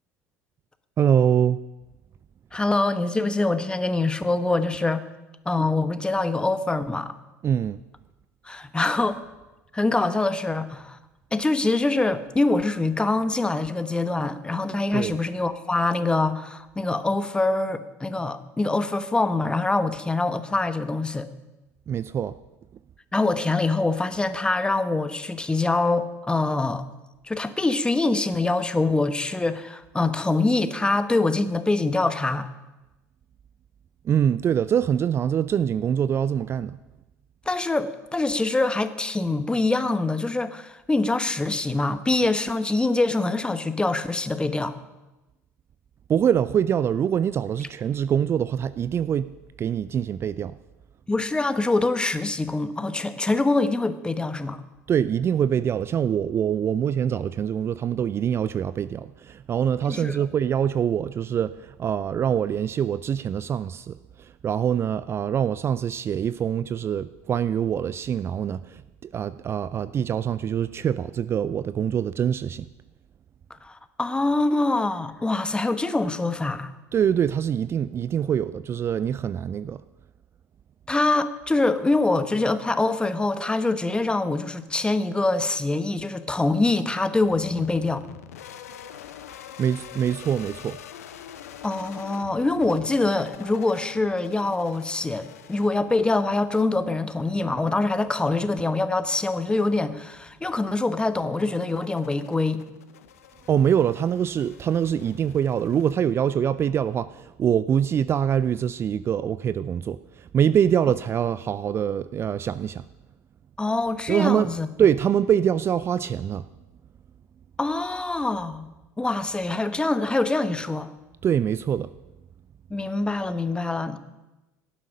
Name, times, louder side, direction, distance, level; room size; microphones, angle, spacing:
voice 1, 1.0-1.6 7.4-7.8 14.9-15.1 21.9-22.4 34.0-36.8 46.1-49.3 49.6-50.5 54.9-72.7 76.9-79.8 89.6-90.8 103.5-112.8 114.1-114.5 114.8-116.5 121.2-121.9, right 8 dB, 30° right, 0.4 m, -24 dB
voice 2, 2.5-5.0 5.4-7.1 8.4-9.2 9.7-11.0 11.3-21.3 23.1-26.9 27.2-32.5 37.5-44.7 51.1-54.6 59.9-60.2 73.6-76.7 80.9-88.0 91.6-102.6 113.6-114.7 117.6-118.7 119.0-120.9 122.7-124.0, left 2 dB, 10° left, 1.0 m, -24 dB
sound 1, 87.2-106.4, left 10 dB, 70° left, 0.8 m, -46 dB
18.0 x 11.0 x 5.1 m
figure-of-eight pair, 65°, 8 cm